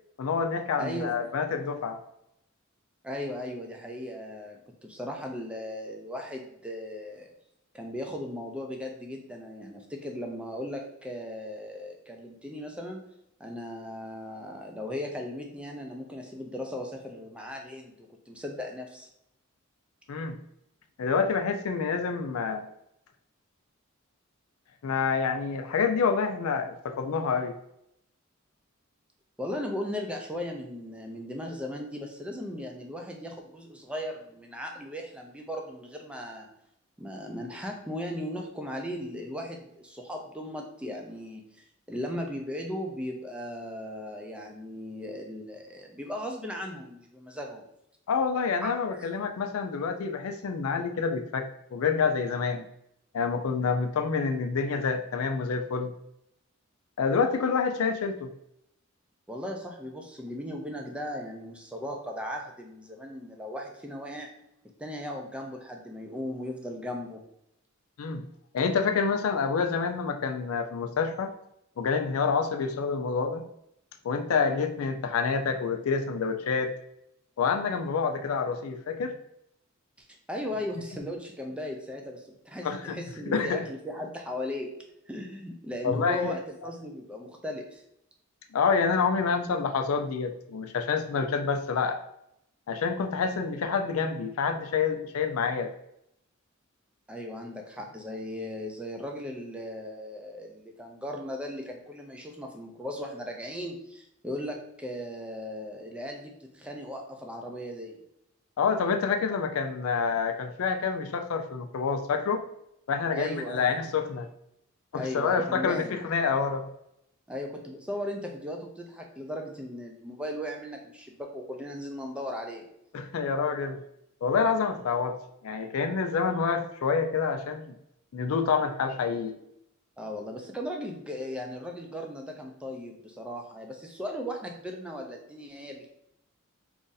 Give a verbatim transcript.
ونقعد نحكي عن ايوه بنات الدفعة. ايوه ايوه دي حقيقة. كنت بصراحة ال- الواحد آه، كان بياخد الموضوع بجد جدا. يعني افتكر لما اقول لك آه، كلمتني مثلا، انا لو هي كلمتني يعني انا ممكن اسيب الدراسة واسافر معاها الهند، وكنت مصدق نفسي. امم دلوقتي بحس إن لازم احنا يعني الحاجات دي والله احنا افتقدناها أوي. والله انا بقول نرجع شوية من من دماغ زمان دي، بس لازم يعني الواحد ياخد جزء صغير من عقله يحلم بيه برضه، من غير ما ما, ما نحاكمه يعني ونحكم عليه. ال- الواحد الصحاب دمت يعني لما بيبعدوا بيبقى يعني ال... بيبقى غصب عنهم مش بمزاجهم. اه والله يعني انا لما بكلمك مثلا دلوقتي بحس ان عقلي كده بيتفك وبيرجع زي زمان. يعني ما كنا بنطمن ان الدنيا زي تمام وزي الفل. آه، دلوقتي كل واحد شايل شيلته. والله يا صاحبي بص، اللي بيني وبينك ده يعني مش صداقة، ده عهد من زمان، ان لو واحد فينا وقع التاني هيقعد جنبه لحد ما يقوم ويفضل جنبه. امم يعني انت فاكر مثلا ابويا زمان لما كان في المستشفى وجالي انهيار عصبي بسبب الموضوع ده، وانت جيت من امتحاناتك وجبت لي سندوتشات وقعدنا جنب بعض كده على الرصيف، فاكر؟ ايوه ايوه السندوتش كان بايت ساعتها، بس كنت عايزك تحس ان في اكل، في حد حواليك. لان هو والله. وقت الحزن بيبقى مختلف. اه يعني انا عمري ما انسى اللحظات ديت، ومش عشان السندوتشات بس، لا، عشان كنت حاسس ان في حد جنبي، في حد شايل شايل معايا. ايوه عندك حق، زي زي الراجل اللي, اللي كان جارنا ده، اللي كان كل ما يشوفنا في الميكروباص واحنا راجعين يقول لك آه، العيال دي بتتخانق، وقف العربيه دي. اه طب انت فاكر لما كان آه، كان في واحد كان بيشخر في الميكروباص، فاكره؟ واحنا راجعين من ايوه العين ايوه السخنه، ايوه والسواق ايوه كان افتكر ان في باين. خناقه ورا. ايوه كنت بتصور انت فيديوهات وبتضحك لدرجه ان الموبايل وقع منك من الشباك وكلنا نزلنا ندور عليه. يا راجل، والله العظيم ما تتعوضش، يعني كأن الزمن واقف شويه كده عشان ندوق طعم الحياه الحقيقي. اه والله، بس كان راجل ج- يعني الراجل جارنا ده كان طيب بصراحة. بس السؤال هو احنا كبرنا ولا الدنيا هي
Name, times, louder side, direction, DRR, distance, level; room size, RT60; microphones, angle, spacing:
voice 1, 0.2-2.0 20.1-20.4 21.0-22.7 24.8-27.5 48.1-52.7 53.1-55.9 57.0-58.3 68.0-68.2 68.5-71.3 71.8-73.4 74.0-76.7 77.4-79.2 82.6-83.0 83.3-83.6 85.8-86.4 88.5-92.0 92.7-95.7 108.6-112.4 112.9-114.3 114.9-116.7 122.9-123.8 124.2-125.2 125.4-127.7 128.1-129.4, left 5 dB, 80° left, 6 dB, 0.4 m, -27 dB
voice 2, 0.8-1.3 3.0-7.3 7.7-13.0 13.4-19.1 29.4-36.5 37.0-47.7 48.6-49.1 59.3-64.3 64.8-67.2 80.3-84.7 85.1-87.8 97.1-108.0 113.1-113.7 114.9-116.0 117.3-122.7 130.0-135.9, left 1 dB, 5° right, 1 dB, 0.4 m, -37 dB
2.6 x 2.5 x 3.8 m, 0.77 s
head